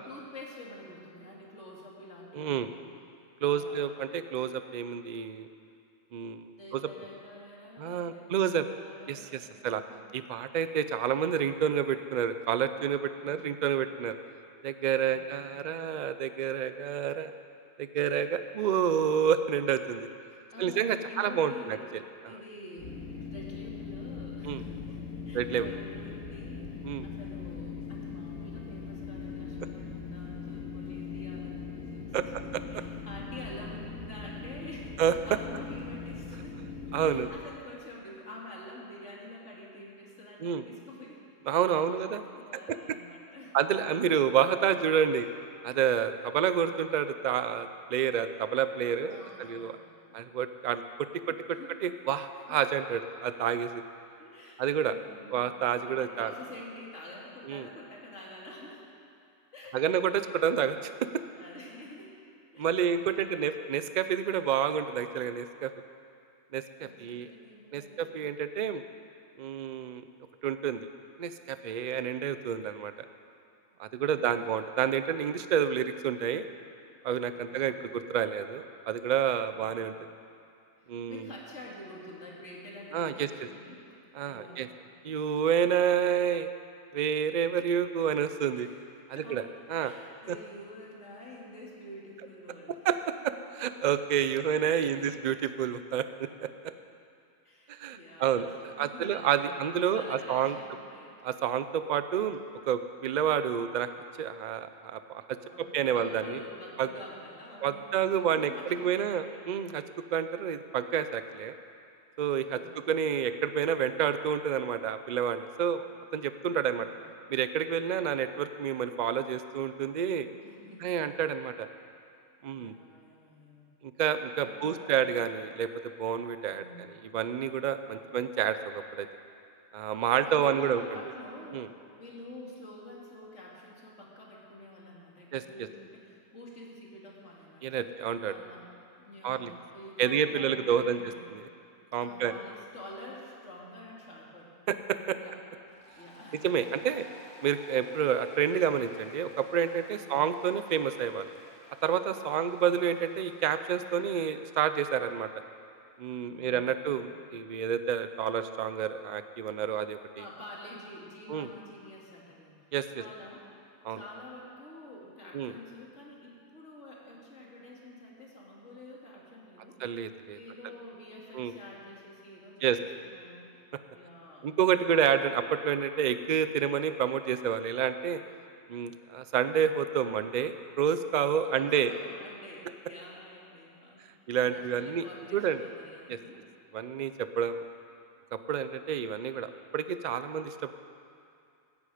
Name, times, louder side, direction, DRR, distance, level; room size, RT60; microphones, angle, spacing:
voice 1, 0.0-2.9 3.4-3.9 6.6-10.0 10.5-10.7 13.2-13.7 15.1-15.9 20.3-21.8 22.2-41.2 41.7-41.9 42.3-43.6 45.1-45.3 49.1-50.3 51.2-51.8 52.3-52.6 54.2-55.4 55.9-58.9 59.5-59.8 61.3-62.2 62.5-63.8 66.8-68.1 74.0-74.6 77.3-77.9 79.5-79.9 80.8-84.0 84.3-84.7 85.0-85.2 87.0-87.1 88.5-88.7 89.1-89.4 89.8-92.9 94.3-94.5 94.8-95.1 97.4-101.2 105.4-109.6 112.5-112.9 116.7-117.1 120.4-121.0 122.6-123.7 124.4-125.1 126.5-126.9 127.9-128.3 130.3-137.9 138.3-141.5 142.0-144.5 145.2-145.3 145.9-146.9 150.0-150.3 152.3-152.7 156.3-157.3 160.2-163.5 163.9-169.8 170.3-173.5 173.9-174.6 174.8-175.2 181.5-186.4, left 1 dB, 55° left, -3 dB, 2.9 m, -48 dB
voice 2, 2.3-2.7 3.4-5.5 6.1-6.8 7.8-8.7 9.1-9.8 10.1-14.1 14.6-17.3 17.8-20.1 20.6-21.8 24.4-24.6 25.3-25.7 26.8-27.1 32.1-32.2 35.0-35.1 36.9-37.3 40.4-40.6 41.5-42.2 43.5-45.3 45.6-49.7 50.1-51.3 51.8-53.8 54.6-54.9 55.3-56.3 57.5-57.7 59.7-60.8 62.6-65.7 66.5-67.3 67.7-68.8 69.4-70.0 70.4-70.9 71.2-72.9 73.8-76.5 77.0-79.9 80.9-81.3 82.9-83.3 84.1-84.7 85.0-86.5 86.9-88.7 89.1-89.4 89.7-89.9 92.9-93.0 93.2-96.5 97.7-98.5 98.8-100.6 101.2-103.9 104.2-105.2 105.7-106.4 106.8-106.9 107.6-109.8 110.1-111.6 112.2-112.6 112.9-115.8 116.1-116.9 117.3-120.3 120.8-121.7 122.4-122.7 123.8-125.7 126.0-126.9 127.1-129.1 129.7-130.8 131.5-131.7 135.3-135.4 137.6-138.3 139.2-139.5 140.0-141.0 141.3-141.4 141.9-142.3 144.7-145.2 146.4-147.0 147.4-151.3 151.8-155.3 156.0-160.2 161.3-161.5 162.7-162.9 163.8-164.0 165.3-165.5 169.8-170.4 171.3-171.5 172.6-172.8 174.4-178.2 178.7-181.9 184.3-185.0 185.3-185.6 186.1-186.2 186.7-187.6 188.3-190.7, right 8 dB, 65° right, 11 dB, 0.4 m, -29 dB
sound 1, 22.8-37.3, left 5 dB, 85° left, 2.8 m, -40 dB
Applause, 145.6-154.4, equal, 5° left, 3.0 m, -54 dB
17.0 x 13.5 x 5.0 m, 2.5 s
omnidirectional pair, 1.5 m